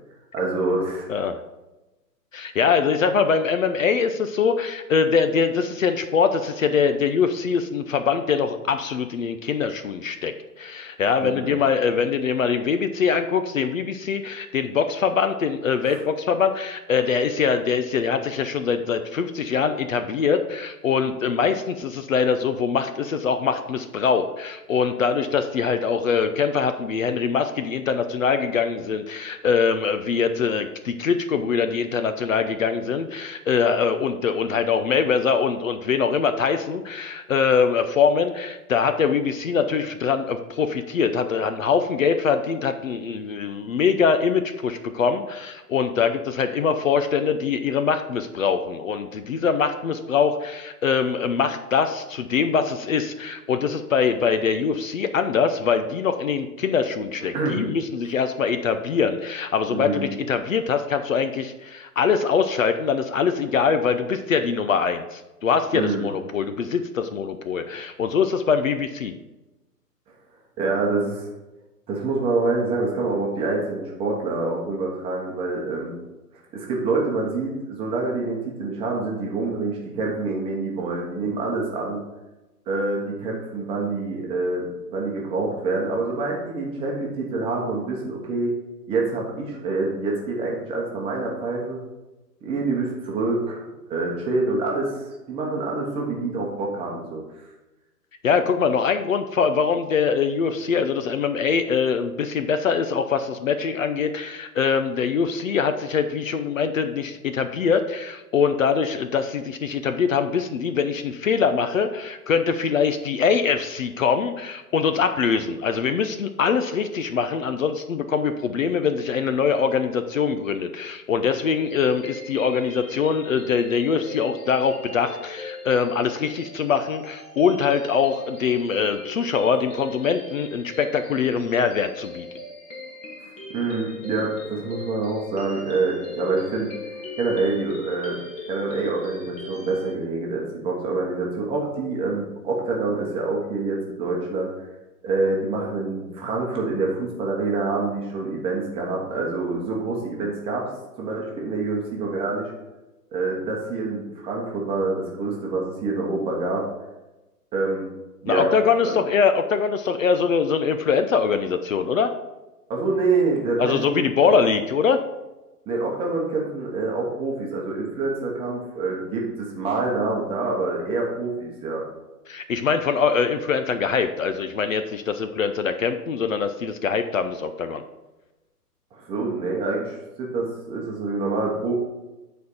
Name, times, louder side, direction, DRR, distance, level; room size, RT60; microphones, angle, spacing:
voice 1, 0.3-1.1 11.2-11.5 15.8-16.0 57.3-57.7 59.7-60.0 65.7-66.1 70.6-71.3 71.9-76.0 76.5-82.0 82.7-88.5 88.9-91.8 92.4-93.6 93.9-95.0 95.3-97.2 133.2-136.7 137.2-138.2 138.5-144.5 145.0-150.7 151.0-152.5 153.1-156.6 157.5-157.9 158.2-158.5 158.8-159.0 162.7-164.4 165.7-171.8 178.9-181.7, right 3 dB, 10° right, -2 dB, 1.0 m, -26 dB
voice 2, 2.3-69.1 98.2-132.3 158.3-162.1 163.6-165.0 172.3-177.8, left 6 dB, 55° left, 9 dB, 0.6 m, -23 dB
sound 1, 121.6-139.9, left 1 dB, 15° left, 0.9 m, -40 dB
9.3 x 4.4 x 4.9 m, 1.0 s
figure-of-eight pair, 135°, 48 cm